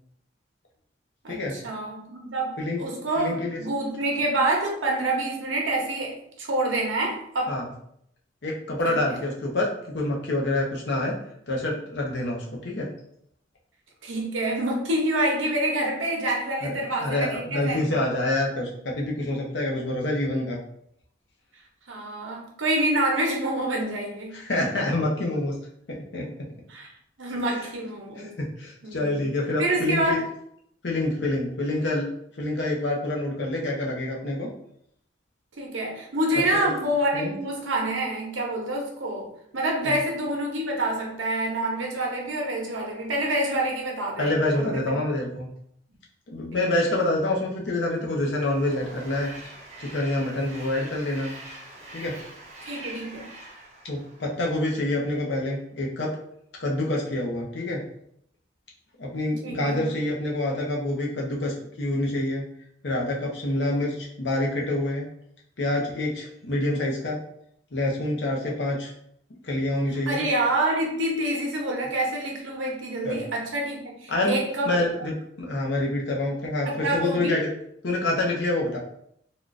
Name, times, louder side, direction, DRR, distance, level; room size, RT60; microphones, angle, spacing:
voice 1, 1.2-7.6 8.8-9.0 14.0-17.8 21.9-24.4 26.7-26.9 27.2-28.3 28.8-30.3 35.6-45.0 46.5-46.7 52.7-53.3 59.4-59.9 70.1-74.7 76.6-77.5, right 1 dB, 85° right, 0 dB, 0.8 m, -27 dB
voice 2, 3.2-3.6 7.5-7.7 8.4-11.1 11.5-12.9 16.6-20.6 24.3-25.5 25.9-26.2 27.6-27.7 28.2-28.3 28.6-30.2 30.8-32.1 32.4-34.5 36.5-36.7 37.1-37.3 39.8-39.9 44.2-45.5 46.3-49.3 49.8-51.3 51.9-52.1 53.8-56.1 56.6-57.8 59.0-62.4 62.8-65.1 65.6-67.2 67.7-68.9 69.4-70.2 73.0-73.2 74.1-74.3 74.6-77.5 77.8-78.8, left 1 dB, 65° left, -2 dB, 0.8 m, -27 dB
Train, 47.5-55.0, right 1 dB, 35° right, 0.6 m, -45 dB
3.6 x 2.4 x 2.5 m, 0.70 s
head